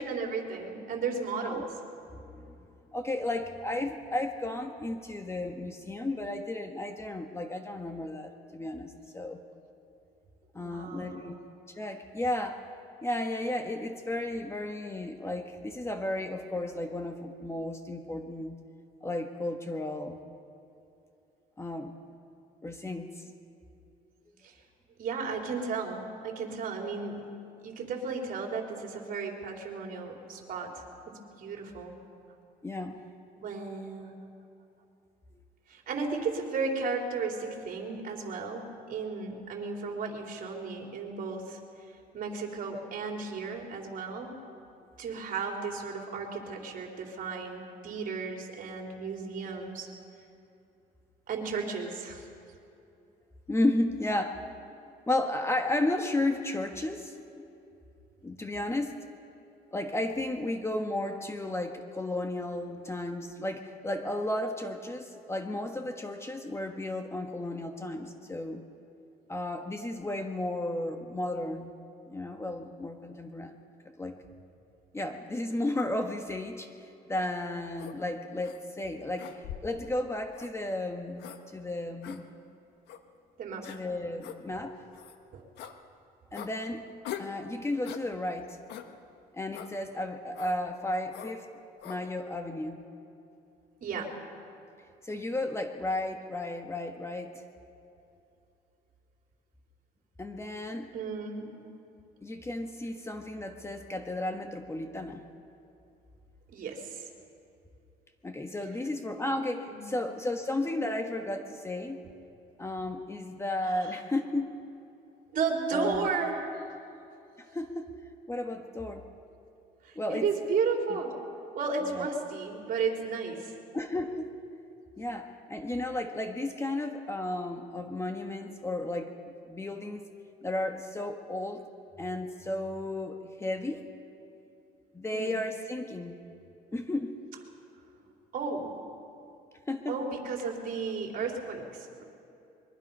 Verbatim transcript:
and everything, and there's models. Okay, like I've I've gone into the museum, but I didn't I didn't like I don't remember that, to be honest. So uh, let me check. Yeah, yeah, yeah, yeah. It, it's very very like this is a very of course like one of the most important like cultural um, precincts. Yeah, I can tell. I can tell. I mean, you could definitely tell that this is a very patrimonial spot. It's beautiful. Yeah. Well, and I think it's a very characteristic thing as well. In, I mean, from what you've shown me in both Mexico and here as well, to have this sort of architecture define theaters and museums and churches. Mm-hmm. Yeah. Well, I, I'm not sure if churches, to be honest. Like, I think we go more to, like, colonial times. Like, like a lot of churches, like, most of the churches were built on colonial times. So, uh, this is way more modern, you know, well, more contemporary. Like, yeah, this is more of this age than, like, let's say, like, let's go back to the, to the, the map. To the map. And then uh, you can go to the right, and it says uh, uh, five, fifth Mayo Avenue. Yeah. So you go like right, right, right, right, and then mm. you can see something that says Catedral Metropolitana. Yes. Okay, so this is for ah okay. So so something that I forgot to say um, is that. The door! What about the door? Well, it it's... is beautiful. Well, it's rusty, but it's nice. Yeah, and you know, like like these kind of um, of monuments or like buildings that are so old and so heavy, they are sinking. Oh, oh, because of the earthquakes.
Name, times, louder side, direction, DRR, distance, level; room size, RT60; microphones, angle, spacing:
voice 1, 0.0-1.7 10.6-11.4 24.4-24.6 25.0-27.2 27.6-32.0 33.4-34.1 35.7-41.9 42.1-44.4 45.0-49.9 51.3-52.3 83.4-83.7 85.3-85.4 93.8-94.2 100.9-101.7 106.5-107.1 109.7-109.9 113.6-114.0 115.3-116.7 119.8-121.2 121.5-123.5 135.1-135.4 138.3-138.7 139.9-142.0, right 4 dB, 55° right, 1 dB, 3.7 m, -34 dB
voice 2, 2.1-2.7 2.9-9.4 10.5-11.4 11.7-12.6 13.0-18.5 19.0-20.2 21.6-21.9 22.6-23.2 32.6-33.0 53.5-54.4 55.1-57.5 58.2-59.0 59.7-68.6 69.3-71.7 72.1-73.5 74.0-74.2 74.9-76.7 77.1-82.2 83.7-84.7 86.3-86.9 87.2-88.6 89.3-91.5 91.8-92.8 95.0-97.4 100.2-100.9 102.2-105.2 108.2-112.0 112.6-114.6 115.7-116.1 117.4-117.9 118.3-119.0 119.9-120.3 121.8-122.1 123.7-124.4 125.0-129.1 129.5-130.0 130.4-131.6 132.0-133.9 134.9-136.2 136.7-137.2 139.7-140.0, left 1 dB, 15° left, 5 dB, 1.4 m, -33 dB
sound 1, 77.8-78.0 78.4-78.6 79.2-79.8 80.3-80.5 81.2-81.4 82.0-82.2 82.9-83.0 83.6-83.8 84.2-84.4 84.9-85.2 85.6-85.8 86.3-86.5 87.0-87.3 87.8-88.1 88.7-88.9 89.5-89.7 90.3-90.6 91.1-91.4 91.8-92.0, left 10 dB, 80° left, 1.4 m, -42 dB
23.5 x 22.5 x 5.5 m, 2.7 s
cardioid pair, 110°, 17 cm